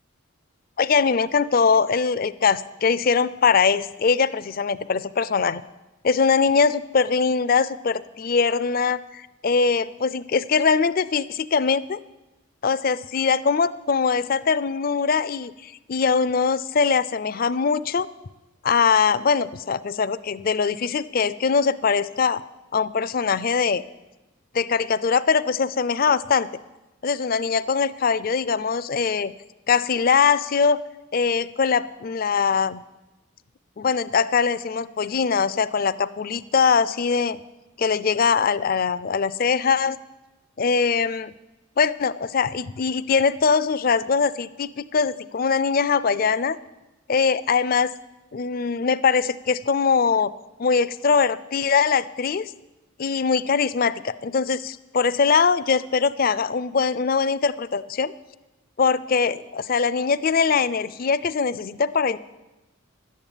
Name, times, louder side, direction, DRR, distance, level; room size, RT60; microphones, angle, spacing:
voice 1, 0.8-5.6 6.0-12.0 12.6-18.1 18.6-22.4 22.7-23.8 24.5-26.5 27.0-29.3 29.7-30.8 31.1-32.8 33.8-37.4 37.8-40.0 40.6-41.3 41.8-46.6 47.1-47.9 48.3-50.3 50.6-52.5 53.0-58.1 58.8-62.2, left 5 dB, 45° left, 16 dB, 0.4 m, -22 dB
11.5 x 8.5 x 9.0 m, 1.0 s
head